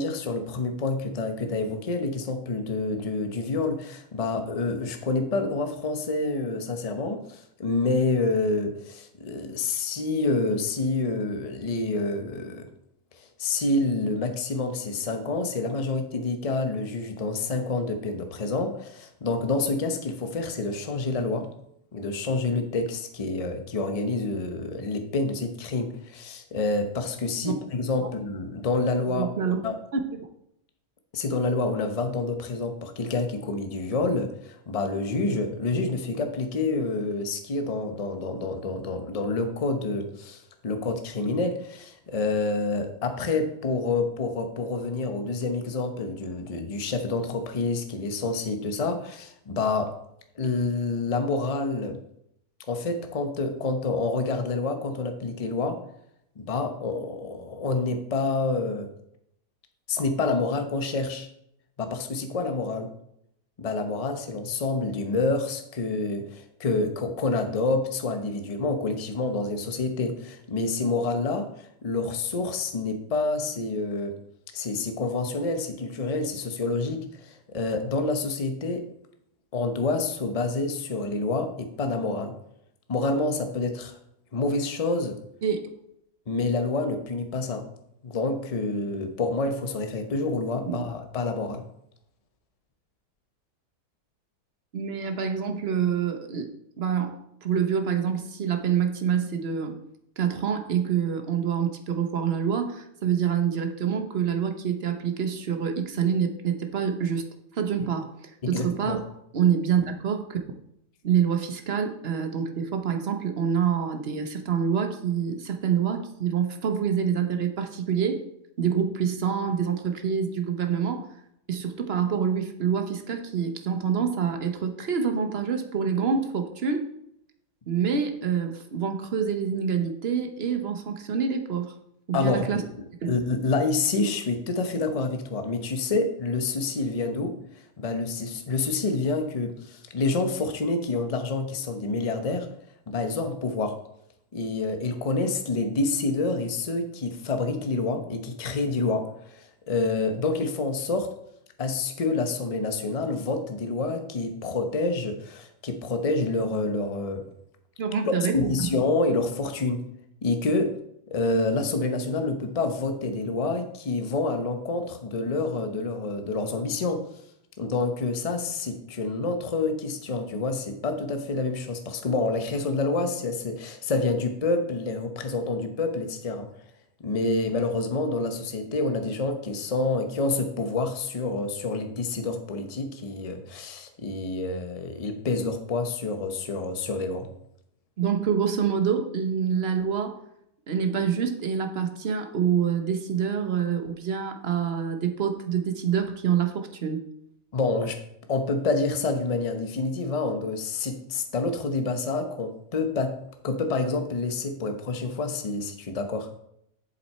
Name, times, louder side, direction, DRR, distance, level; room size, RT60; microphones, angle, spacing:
voice 1, 0.0-12.7 13.1-21.5 21.9-29.7 31.1-50.0 50.4-52.0 52.7-55.8 56.4-58.9 59.9-61.3 61.8-62.9 63.6-74.2 74.5-78.9 79.5-82.4 82.9-84.0 84.3-85.2 86.3-87.7 88.0-91.6 108.4-109.0 132.1-132.7 133.0-137.4 137.8-142.5 142.9-143.8 144.3-151.1 151.6-157.3 158.2-159.8 160.2-160.8 161.1-167.1 167.6-176.5 177.0-187.3 197.5-198.0 198.3-203.2 203.4-206.3, left 3 dB, 30° left, 6 dB, 0.7 m, -28 dB
voice 2, 29.1-29.6 29.9-30.0 85.4-85.7 90.6-90.9 94.7-96.5 96.8-99.8 100.2-107.2 107.5-108.1 108.5-109.1 109.3-110.4 111.0-118.2 118.6-121.1 121.5-126.9 127.7-131.7 132.1-132.6 133.0-133.1 157.8-158.7 188.0-190.2 190.7-197.0, right 7 dB, 45° right, 7 dB, 1.0 m, -26 dB
7.6 x 7.2 x 4.3 m, 0.76 s
omnidirectional pair, 1.8 m